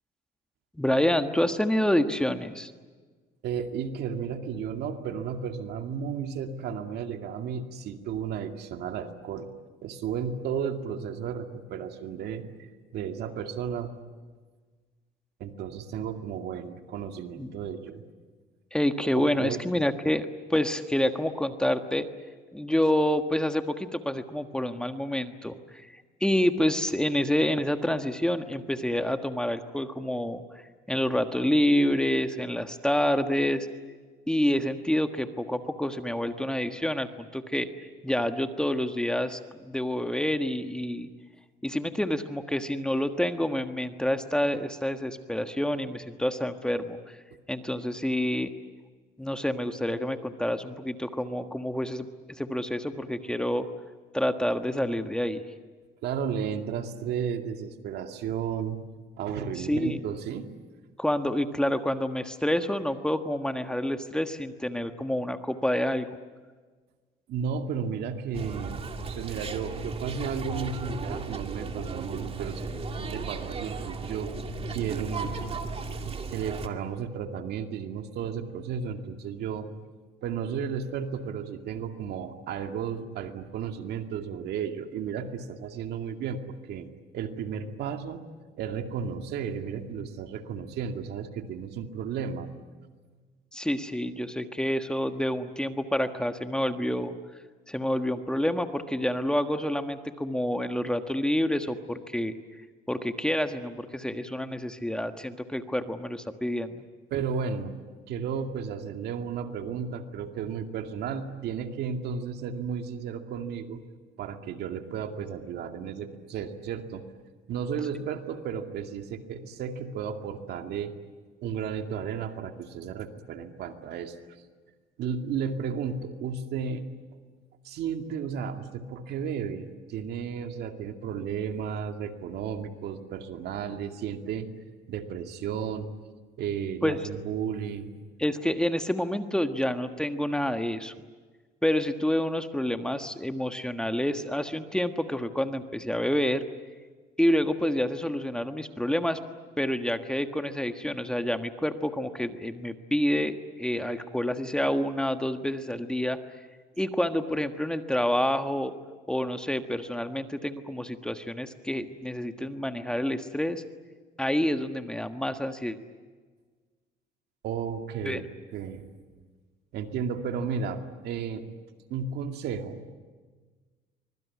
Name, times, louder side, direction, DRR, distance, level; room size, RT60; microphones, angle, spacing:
voice 1, 0.7-2.7 17.4-17.5 18.7-22.1 22.5-30.6 30.9-33.7 34.3-41.1 41.6-47.2 47.5-48.5 49.2-53.7 54.1-55.4 59.6-60.0 61.0-66.1 93.5-97.1 97.7-102.3 102.9-106.8 136.8-137.0 138.2-140.9 141.6-146.4 147.2-149.2 149.6-156.2 156.8-158.7 159.1-163.6 164.2-165.8 168.0-168.2, left 1 dB, 5° left, 7 dB, 1.5 m, -28 dB
voice 2, 3.4-9.5 9.8-12.7 12.9-13.9 15.4-18.0 19.2-19.7 56.0-58.8 59.2-60.5 67.3-68.8 69.1-72.7 73.0-74.4 74.7-75.5 76.3-79.7 80.2-86.9 87.1-88.2 88.6-92.5 107.1-107.8 108.1-113.8 114.2-117.0 117.5-120.9 121.4-124.2 125.0-126.9 127.6-134.5 134.9-135.9 136.4-138.0 167.4-168.9 169.7-171.5 171.9-172.9, right 7 dB, 75° right, 6 dB, 2.3 m, -33 dB
Drum Ambience, 68.3-76.7, right 4 dB, 35° right, 2.3 m, -35 dB
24.5 x 22.0 x 9.6 m, 1.4 s
cardioid pair, 110°, 17 cm